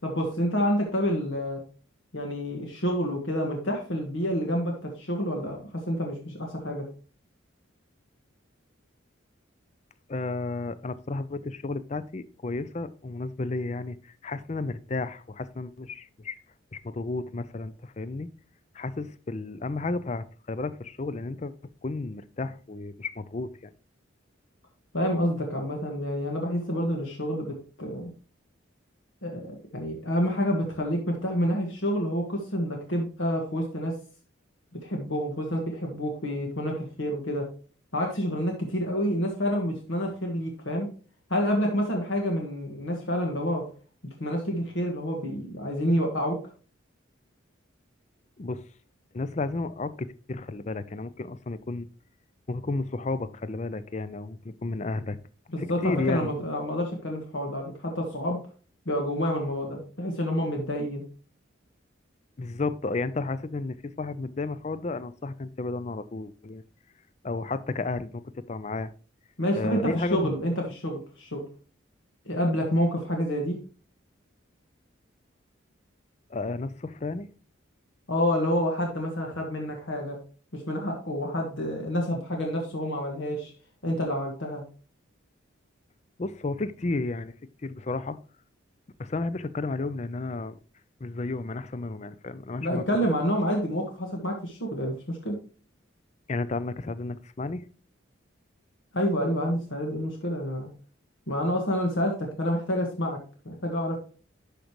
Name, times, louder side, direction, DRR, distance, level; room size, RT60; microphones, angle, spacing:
voice 1, 0.0-1.6 2.1-6.8 24.9-28.1 29.2-34.0 34.8-37.5 37.9-40.9 41.3-43.6 44.2-46.4 55.5-58.4 58.8-61.0 69.4-71.4 72.2-73.6 78.1-80.2 80.5-83.5 83.8-84.6 92.6-95.4 98.9-100.7 101.3-103.2 103.4-104.0, equal, 70° left, 1 dB, 1.5 m, -28 dB
voice 2, 10.1-16.4 16.7-18.3 18.7-21.5 21.8-23.7 48.4-48.6 49.1-51.9 52.5-55.2 55.6-56.4 62.4-66.6 67.2-68.9 69.5-70.5 76.3-77.3 86.2-87.3 87.6-88.2 89.0-90.6 91.0-92.9 96.3-97.7, left 3 dB, 35° left, 15 dB, 0.4 m, -32 dB
11.5 x 5.1 x 3.0 m, 0.39 s
head